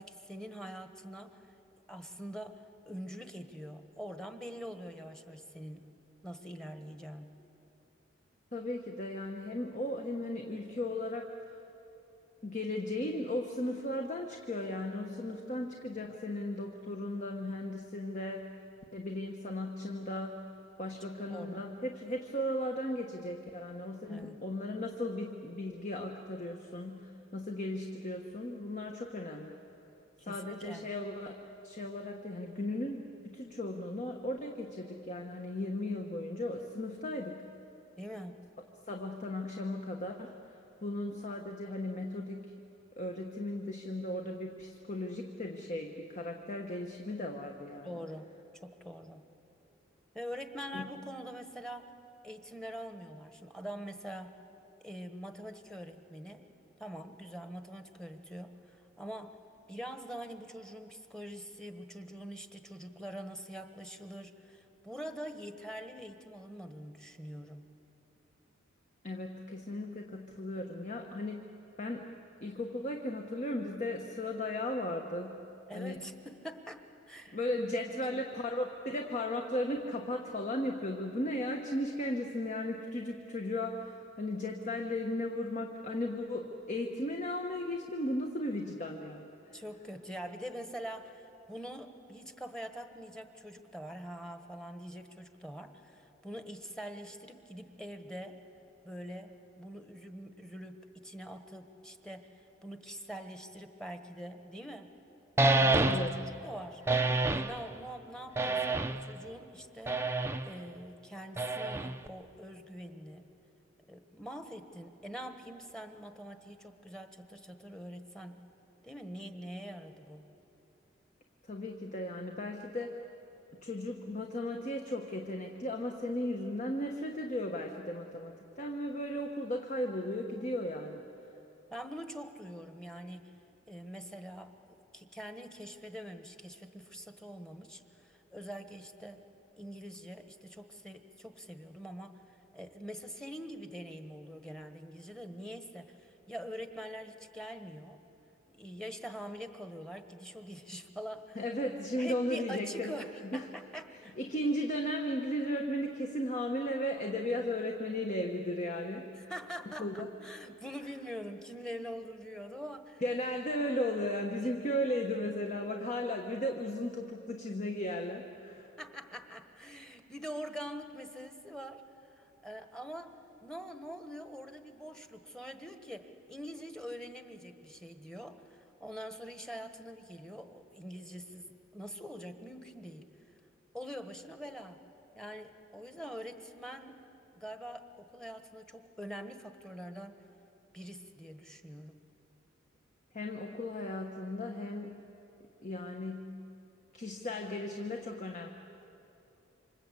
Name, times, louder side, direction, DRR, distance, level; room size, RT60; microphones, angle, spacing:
voice 1, 0.0-1.4 1.9-2.6 2.9-5.8 6.2-7.3 21.3-21.6 24.1-24.4 30.3-30.9 38.0-38.4 47.8-48.3 48.6-49.2 50.1-51.9 52.2-54.3 54.8-56.4 56.8-59.4 59.7-67.6 75.7-78.2 89.5-98.3 98.8-102.3 102.6-104.9 105.6-106.8 107.3-110.0 110.4-113.2 113.9-118.4 118.8-120.2 131.7-133.3 133.7-139.2 139.6-142.2 142.5-148.0 148.5-151.4 152.0-154.2 159.2-163.0 164.4-164.5 168.8-173.1 173.4-183.0 183.7-184.8 185.1-187.0 187.3-190.2 190.7-192.0, equal, 5° left, 6 dB, 1.4 m, -45 dB
voice 2, 8.5-11.3 12.4-18.4 18.9-20.4 20.8-29.6 30.2-37.4 38.9-42.5 43.0-47.9 50.7-50.9 69.0-71.5 71.8-72.1 72.4-75.4 75.7-76.1 77.3-89.6 105.8-106.1 121.5-123.0 123.6-131.0 151.3-153.0 153.2-153.5 154.2-159.3 159.8-160.1 163.0-168.7 193.1-194.9 195.6-196.3 196.9-198.5, left 1 dB, 40° left, 3 dB, 1.2 m, -36 dB
sound 1, 105.4-106.3 106.9-107.6 108.4-109.1 109.9-110.5 111.4-112.1, right 2 dB, 15° right, 0.7 m, -28 dB
27.5 x 25.5 x 8.4 m, 3.0 s
head